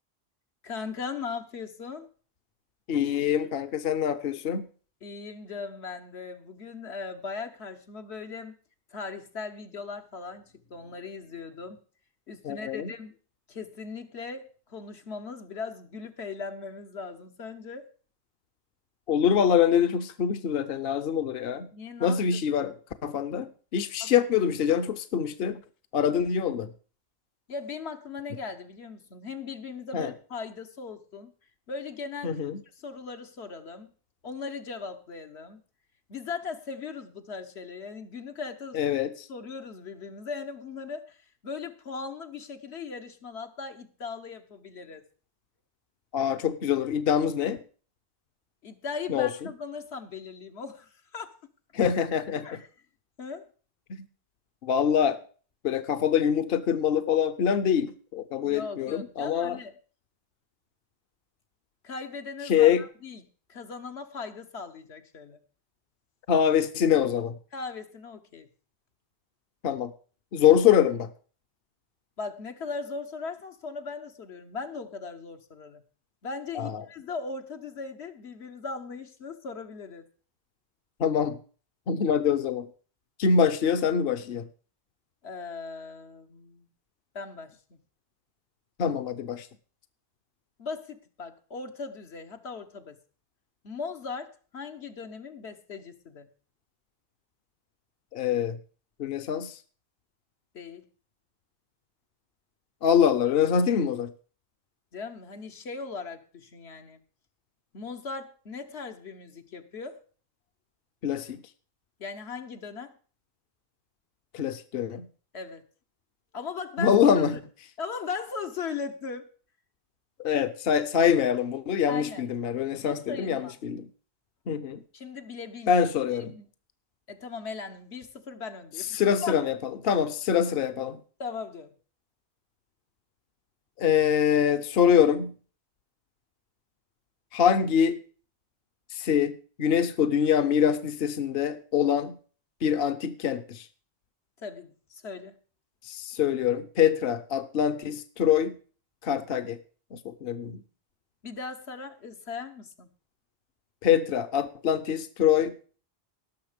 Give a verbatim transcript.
Kanka ne yapıyorsun? İyiyim kanka, sen ne yapıyorsun? İyiyim canım ben de. Bugün e, baya karşıma böyle tarihsel videolar falan çıktı. Onları izliyordum. Hı Üstüne hı. dedim kesinlikle konuşmamız, biraz gülüp eğlenmemiz lazım. Sence? Olur valla, bende de çok sıkılmıştım zaten, lazım olur ya. Niye, ne Nasıl bir şey yapıyorsun? var kafanda? Hiçbir şey yapmıyordum işte, canım çok sıkılmıştı. Aradın, iyi oldu. Ya benim aklıma ne geldi biliyor musun? Hem birbirimize He. böyle faydası olsun. Böyle Hı genel hı. kültür soruları soralım. Onları cevaplayalım. Biz zaten seviyoruz bu tarz şeyleri. Yani günlük hayatta sürekli Evet. soruyoruz birbirimize. Yani bunları böyle puanlı bir şekilde yarışmalı, hatta iddialı yapabiliriz. Aa, çok güzel olur. İddiamız ne? İddiayı Ne ben olsun? kazanırsam belirleyeyim olur. Hı? Valla böyle kafada yumurta kırmalı falan filan değil. O kabul Yok etmiyorum yok canım, ama öyle kaybedene şeye, zarar değil, kazanana fayda sağlayacak şeyler. kahvesine o zaman. Kahvesine okey. Tamam. Zor sorarım bak. Bak ne kadar zor sorarsan sonra ben de soruyorum. Ben de o kadar zor sorarım. Bence Aa, ikimiz de orta düzeyde birbirimize anlayışlı sorabiliriz. tamam. Tamam, hadi o zaman. Kim başlıyor, sen mi başlayacaksın? Ee, Ben başlayayım. Tamam, hadi başla. Basit bak, orta düzey, hatta orta basit. Mozart hangi dönemin bestecisidir? Ee, Rönesans. Değil. Allah Allah. Rönesans değil mi Mozart? Canım hani şey olarak düşün yani. Mozart ne tarz bir müzik yapıyor? Klasik. Yani hangi dönem? Klasik dönem. Evet. Ama bak ben Vallahi sana, mı? ama ben sana söylettim. Evet. Say saymayalım bunu. Yanlış Aynen. bildim ben. Bu Rönesans dedim. sayılmaz. Yanlış bildim. Hı hı. Şimdi Ben soruyorum. bilebileceğim. E tamam, elendim. Bir sıfır ben öndeyim. Sıra sıra mı yapalım? Tamam. Sıra sıra yapalım. Tamam canım. Ee, soruyorum. Hangisi UNESCO Dünya Miras Listesi'nde olan bir antik kenttir? Tabii söyle. Söylüyorum. Petra, Atlantis, Troy, Kartage. Nasıl okunuyor bilmiyorum. Bir daha sara- e, sayar mısın? Petra, Atlantis, Troy,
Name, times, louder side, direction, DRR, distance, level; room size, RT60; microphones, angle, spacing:
voice 1, 0.6-2.1 5.0-8.5 8.9-11.8 12.3-13.2 13.5-17.9 21.7-22.2 22.5-22.6 24.0-24.1 27.5-31.3 31.7-32.4 32.7-33.9 34.2-35.6 36.1-38.8 39.3-41.2 41.4-45.0 48.6-51.5 52.4-52.6 53.2-53.5 58.4-59.7 61.8-63.2 63.5-65.4 67.5-68.5 72.2-75.8 76.2-80.0 85.2-86.7 87.1-87.6 90.6-93.0 93.6-96.3 100.5-100.8 104.9-107.0 107.7-110.0 112.0-113.0 115.3-115.6 116.3-116.9 117.8-119.3 121.9-122.2 122.8-123.5 124.9-125.8 126.2-126.5 127.1-129.5 131.2-131.7 144.4-145.4 151.2-152.9, left 4 dB, 90° left, 6 dB, 1.4 m, -38 dB
voice 2, 2.9-4.7 12.4-12.9 19.1-21.7 22.0-22.7 23.0-25.6 25.9-26.7 29.9-30.1 32.2-32.6 38.7-39.3 46.1-47.6 49.1-49.3 51.7-52.6 53.9-54.1 54.6-55.2 55.6-59.6 62.5-62.8 66.3-67.3 69.6-69.9 70.3-71.1 76.5-76.8 81.0-81.4 81.9-82.7 83.2-84.5 88.8-89.5 98.1-98.6 99.0-99.6 102.8-104.1 111.0-111.4 114.3-115.1 116.8-117.4 120.2-123.9 124.5-124.8 125.7-126.3 128.8-131.0 133.8-135.3 137.3-138.0 138.9-142.2 142.6-143.7 145.8-148.6 149.0-149.6 149.9-150.6 153.8-155.7, left 8 dB, 70° left, 10 dB, 0.9 m, -24 dB
17.5 x 6.5 x 5.1 m, 0.40 s
omnidirectional pair, 1.1 m